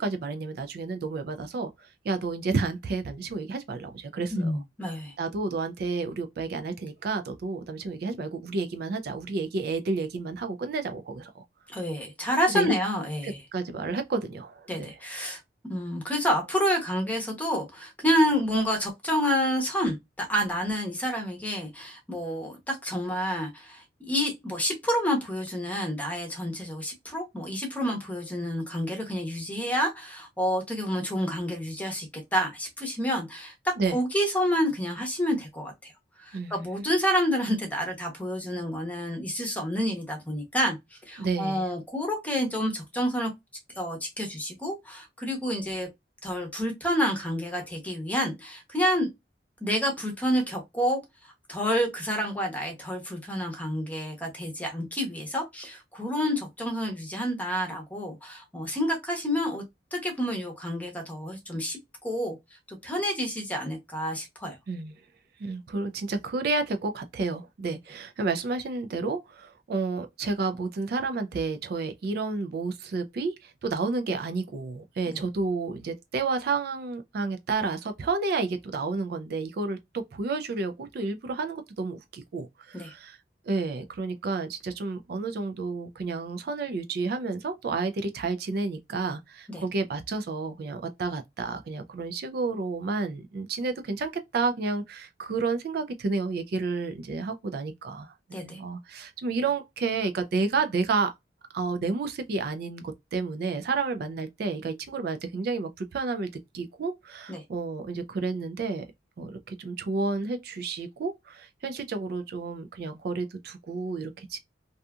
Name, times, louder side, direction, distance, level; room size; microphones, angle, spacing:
voice 1, 0.0-4.5 5.2-11.4 12.5-12.7 13.2-15.0 33.8-34.0 36.3-36.6 41.2-41.7 64.7-65.0 65.4-83.2 83.5-101.1 101.5-108.8 109.2-114.4, right 4 dB, 60° right, 0.3 m, -31 dB
voice 2, 4.3-5.1 11.7-13.4 14.7-15.4 15.7-35.9 36.2-40.8 41.1-43.3 43.8-45.9 46.2-49.1 49.6-51.0 51.5-59.6 59.9-62.4 62.7-64.6 75.1-75.2 82.7-82.9 89.5-89.6 98.3-98.6 107.3-107.4, equal, 10° left, 0.8 m, -29 dB
2.7 x 2.4 x 2.3 m
head